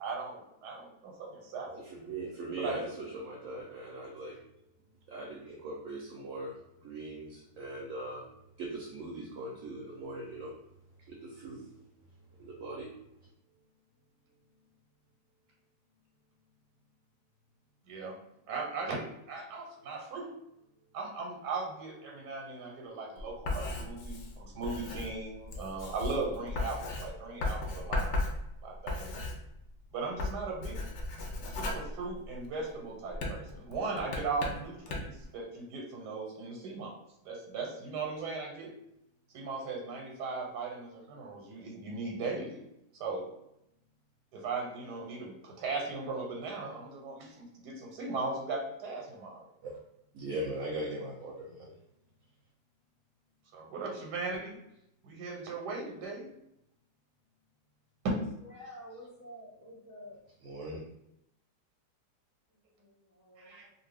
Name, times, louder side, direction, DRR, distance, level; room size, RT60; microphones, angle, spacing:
voice 1, 0.0-1.8 2.6-2.8 17.9-18.1 18.5-20.3 20.9-28.1 28.6-29.2 29.9-30.8 31.4-36.9 37.2-38.7 39.3-42.6 43.0-43.3 44.3-49.5 53.5-54.6 55.0-56.3 63.4-63.7, right 3 dB, 85° right, 0 dB, 1.2 m, -38 dB
voice 2, 1.7-4.4 5.1-6.6 6.8-8.2 8.6-10.5 11.0-11.6 12.4-12.9 49.6-49.8 50.1-51.7 60.4-60.8, right 2 dB, 70° right, -2 dB, 0.9 m, -40 dB
Writing, 23.2-29.8 30.1-32.6 33.1-35.2, left 2 dB, 65° left, 0.7 m, -36 dB
voice 3, 58.4-60.2 62.7-63.6, equal, 15° left, -7 dB, 0.9 m, -49 dB
2.5 x 2.5 x 3.3 m, 0.82 s
omnidirectional pair, 1.8 m